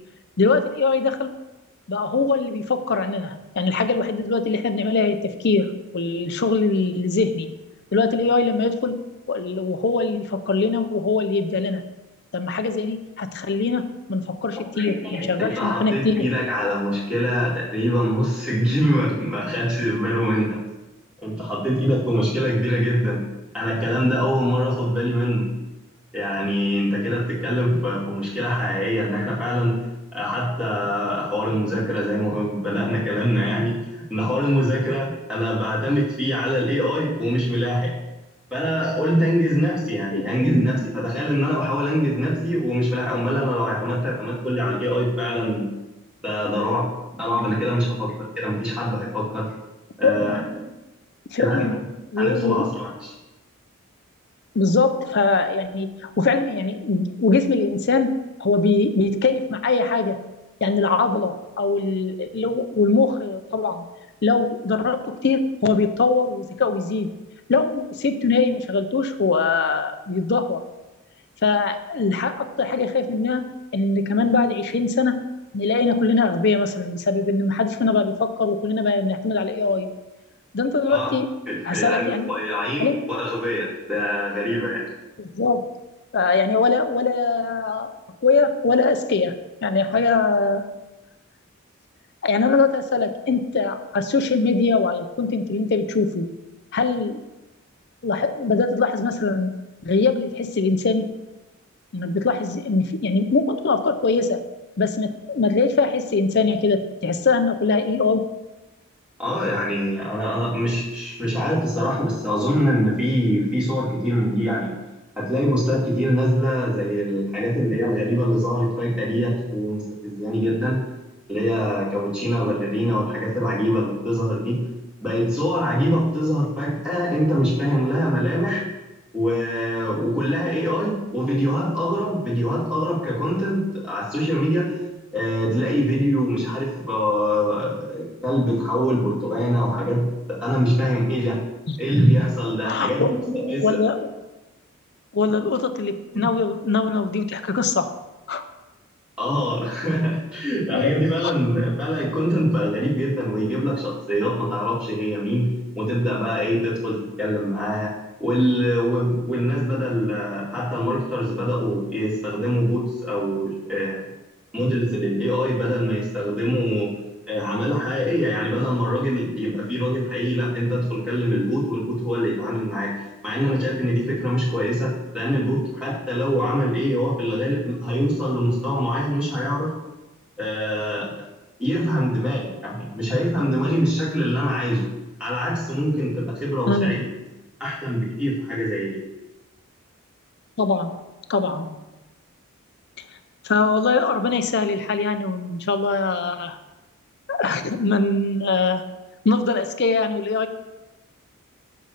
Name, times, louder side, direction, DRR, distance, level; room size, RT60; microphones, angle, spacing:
voice 1, 0.4-1.3 1.9-7.5 7.9-9.0 9.3-11.8 12.3-16.3 40.1-40.3 50.0-50.3 51.3-51.8 52.1-52.7 54.5-60.2 60.6-63.8 64.2-67.1 67.5-70.6 71.4-75.2 75.5-79.9 80.5-81.3 81.6-82.3 82.8-83.0 85.2-85.6 86.1-87.9 88.2-89.4 89.6-90.7 92.2-96.3 96.7-97.2 98.0-99.6 99.8-101.1 101.9-104.4 104.8-108.3 141.7-141.8 142.6-143.1 143.6-144.1 145.1-147.9 148.3-148.4 150.7-150.9 151.2-151.3 186.7-186.9 190.6-191.0 191.3-191.8 193.4-196.6 197.3-198.9 199.2-200.5, left 4 dB, 50° left, 9 dB, 0.5 m, -22 dB
voice 2, 14.7-20.6 21.2-23.2 23.5-25.5 26.1-29.8 30.1-33.8 34.1-37.9 38.5-45.7 46.2-46.9 47.2-49.5 50.0-50.7 51.4-51.8 52.2-53.1 80.9-81.2 81.5-84.9 109.2-114.7 115.2-120.8 121.3-124.7 125.0-128.6 129.1-134.8 135.1-141.4 141.8-143.8 146.1-146.3 149.2-164.0 164.5-166.9 167.3-172.9 173.2-179.8 180.4-181.1 181.6-184.9 185.2-187.1 187.6-189.0, equal, 5° right, -6 dB, 2.3 m, -23 dB
6.5 x 4.1 x 6.5 m, 1.0 s
head